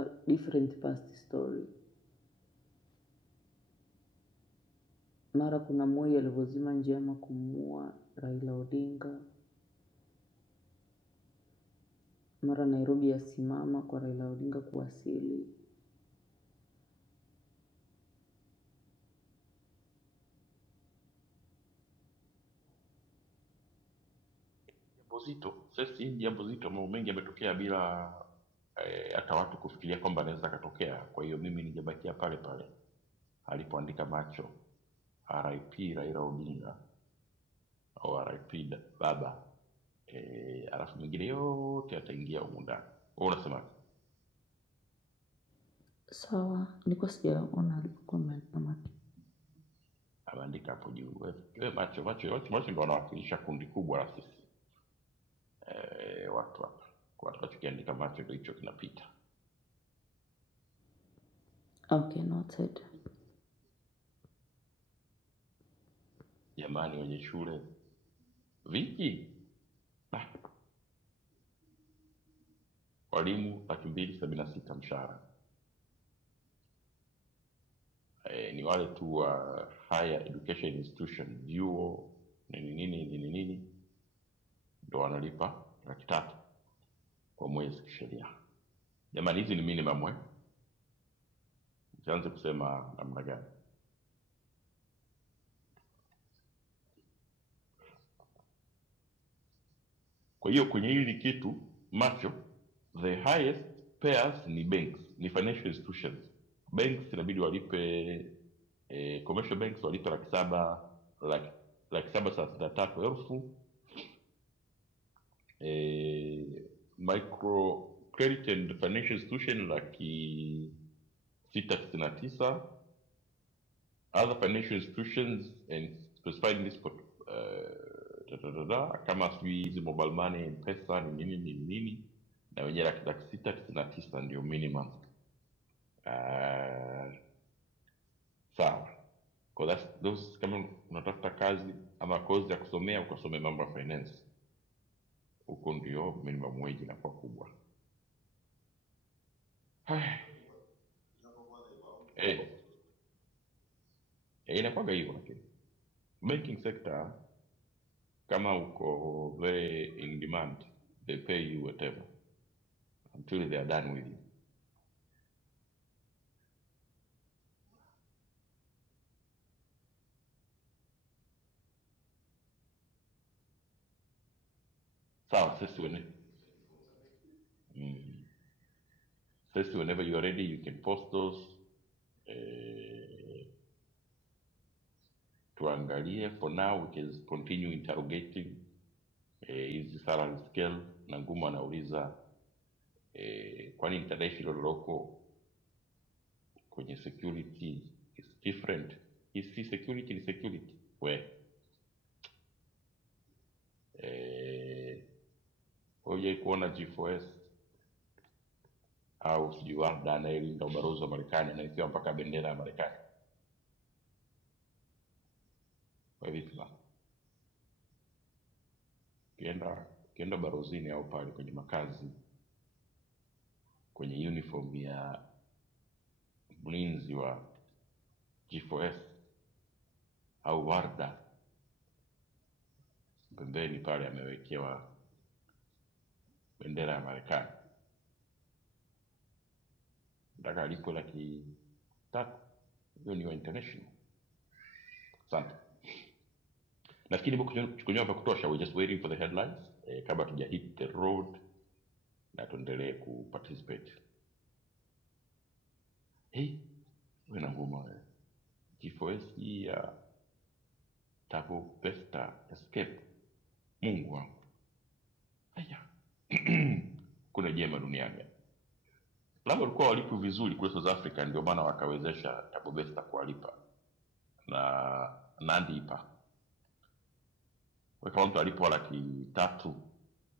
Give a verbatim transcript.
different past story. Mara kuna Moi alivyozima njama kumuua Raila Odinga. Mara Nairobi yasimama kwa Raila Odinga kuwasili. Diaposito, sasa hii diaposito mambo mengi yametokea bila eh, hata watu kufikiria kwamba anaweza katokea. Kwa hiyo mimi ningebakia pale pale alipoandika Macho R I P Raila Odinga au R I P baba, eh, alafu mwingine yote ataingia huko ndani. Wewe unasema? Sawa, niko sijaona comment kama ameandika hapo juu. Wewe Macho Macho yote Macho ndio anawakilisha kundi kubwa la sisi eh watu hapa. Kwa watu tukiandika Macho ndio hicho kinapita. Okay, noted. Jamani wenye shule Viki ah. Walimu laki mbili sabini na sita mshahara. E, ni wale tu wa uh, higher education institution vyuo nini nini nini nini ndio wanalipa laki tatu kwa mwezi kisheria. Jamani hizi ni minimum eh. Usianze kusema namna gani. Kwa hiyo kwenye hili kitu Macho, the highest payers ni banks, ni financial institutions. Banks inabidi walipe eh, commercial banks walipe laki saba laki laki saba thelathini na tatu elfu. Eh, micro credit and financial institution laki sita sitini na tisa. Other financial institutions and specified in this uh, da, da, da, da, kama sui hizi mobile money, M-Pesa, ni nini ni nini, na wenye laki sita sitini na tisa ndio minimum. Uh, sawa. Kwa that's those kama unatafuta kazi ama kozi ya kusomea ukasome mambo ya finance, huko ndio minimum wage inakuwa kubwa. Eh. Eh, inakuwa hivyo lakini banking sector kama uko very in demand, they pay you whatever until they are done with you. Sawa, sisi wene. Mm. Sisi whenever you are ready, you can post those. Uh, tuangalie. For now, we can continue interrogating hizi uh, salary scale. Na Ngumu anauliza uh, kwani international local kwenye security is different. Is this security is security? Where? Eh, oje kuona G four S au sijui Arda anayelinda ubalozi wa Marekani na ikiwa mpaka bendera ya Marekani. Kwa hivyo kienda kienda barozini au pale kwenye makazi kwenye uniform ya mlinzi wa G four S au Warda, pembeni pale amewekewa bendera ya Marekani. Ndaka alipo laki tatu. Hiyo ni wa international. Asante. Nafikiri buku chukunyo hapa kutosha. We're just waiting for the headlines. Eh, kabla tuja hit the road na tuendelee ku participate. Hey, wewe na Nguma wewe. G four S ya Tabo Pesta Escape. Mungu wangu. Aya. Kuna jema duniani. Labda walikuwa walipu vizuri kule South Africa, ndio maana wakawezesha Tabo Pesta kuwalipa. Na Nandi ipa. Kwa mtu alipo laki tatu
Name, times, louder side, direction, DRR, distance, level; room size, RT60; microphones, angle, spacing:
voice 1, 0.0-1.7 5.3-9.2 12.4-15.5 46.1-48.8 61.9-62.9, left 2 dB, 25° left, 11 dB, 0.5 m, -34 dB
voice 2, 25.1-28.2 28.8-32.7 33.5-34.5 35.3-36.8 38.0-39.4 40.1-42.8 43.2-43.6 50.3-54.1 55.7-56.9 57.2-59.1 66.6-67.6 68.7-69.2 70.1-70.3 73.1-75.2 78.2-82.0 82.5-83.6 84.8-85.6 85.8-86.3 87.4-88.4 89.1-90.2 92.1-93.4 97.8-97.9 100.4-101.6 101.9-102.3 102.9-103.6 104.0-104.9 105.2-106.2 106.7-108.3 108.9-110.8 111.2-111.5 111.9-113.4 113.9-114.1 115.6-116.7 117.0-117.8 118.1-120.7 121.5-122.6 124.1-125.9 126.2-126.9 127.3-132.0 132.6-134.9 136.1-137.2 138.6-138.9 139.6-144.1 145.5-147.5 149.9-150.3 152.2-152.4 154.5-155.4 156.2-157.1 158.3-160.6 161.1-162.1 163.1-164.2 175.3-176.0 177.7-178.2 179.5-181.5 182.3-183.4 185.6-188.6 189.4-192.1 193.1-195.1 196.8-197.8 198.4-198.9 199.3-200.6 201.0-201.2 204.0-205.0 206.1-207.2 209.2-212.9 216.2-216.7 219.4-219.8 220.2-222.1 224.0-225.2 226.6-227.4 228.5-229.0 230.4-231.1 233.4-234.8 236.6-237.5 240.4-241.5 242.1-242.3 243.0-243.9 244.6-245.6 245.8-246.1 247.1-249.6 249.8-251.3 252.4-254.0 256.3-256.5 257.3-258.0 258.8-259.9 261.3-262.9 263.8-264.3 265.6-265.9 266.3-266.9 267.3-268.2 269.5-273.6 274.5-275.1 275.4-276.0 278.0-279.8, right 3 dB, 35° right, 12 dB, 0.6 m, -35 dB
voice 3, 150.1-150.6 151.2-152.3 152.6-152.7 175.7-177.1, left 1 dB, 85° left, -3 dB, 6.2 m, -58 dB
12.5 x 8.3 x 6.6 m, 0.78 s
head